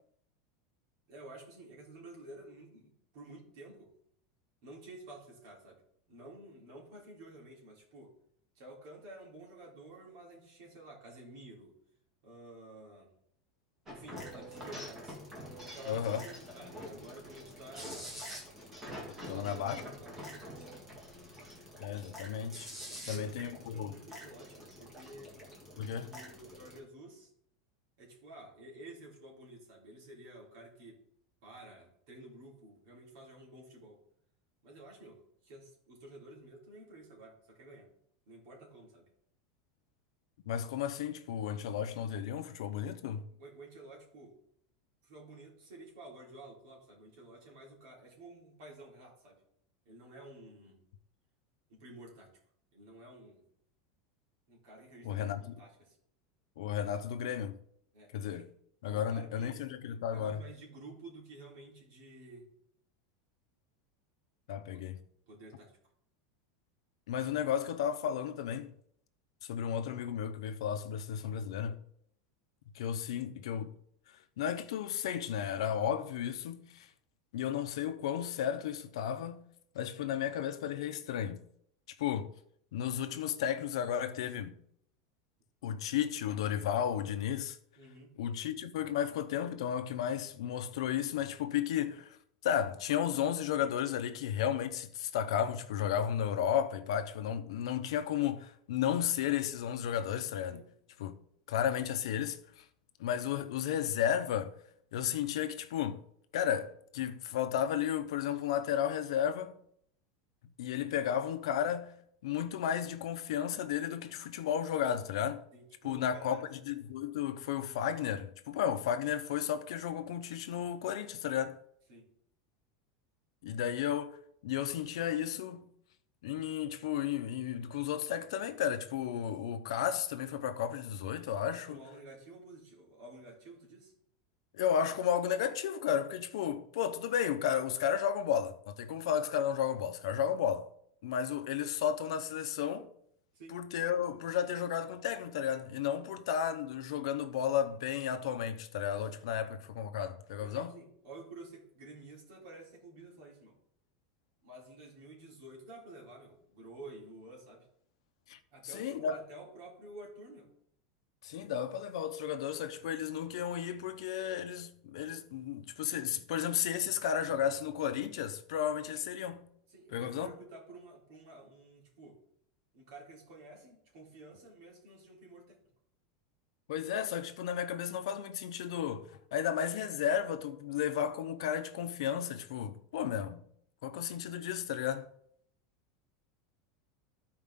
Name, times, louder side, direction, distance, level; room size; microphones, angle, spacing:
voice 1, 1.1-3.9 4.6-5.8 6.1-8.2 8.5-11.7 12.2-13.1 13.8-15.2 15.6-18.1 19.1-20.7 23.0-25.4 26.0-27.3 28.0-31.0 31.4-34.0 34.6-37.9 38.3-39.1 43.3-44.4 45.0-49.4 49.8-50.8 51.7-52.3 52.7-53.4 54.5-56.0 57.9-58.1 58.9-59.7 60.1-62.5 64.7-64.8 65.3-65.8 87.7-88.2 100.5-100.7 115.5-116.6 121.9-122.1 131.5-133.9 143.3-143.6 150.4-153.6 154.4-157.7 158.5-160.5 169.7-172.2 172.7-175.6, right 2 dB, 55° right, 3.4 m, -51 dB
sound 1, 13.9-26.8, equal, 10° right, 1.9 m, -46 dB
voice 2, 15.9-16.2 19.1-19.8 21.8-22.7 23.1-24.0 25.8-26.1 40.5-43.3 55.0-55.5 56.6-57.6 58.1-58.5 58.8-60.4 64.5-65.0 67.1-68.7 69.5-71.8 72.7-73.7 74.4-76.9 77.3-79.5 79.7-81.4 82.0-82.3 82.7-84.6 85.6-87.6 88.2-92.2 92.4-100.6 101.0-101.1 101.5-102.6 103.0-104.5 104.9-106.0 106.3-109.6 110.6-112.0 112.2-115.4 115.8-121.6 123.4-124.2 124.4-125.7 126.2-131.8 134.6-140.7 141.0-142.9 143.5-150.8 158.3-159.2 161.2-169.5 169.9-170.3 176.7-183.4 183.8-185.1, left 9 dB, 80° left, 0.8 m, -33 dB
14.0 x 4.8 x 3.7 m
supercardioid pair, 175°, 3 cm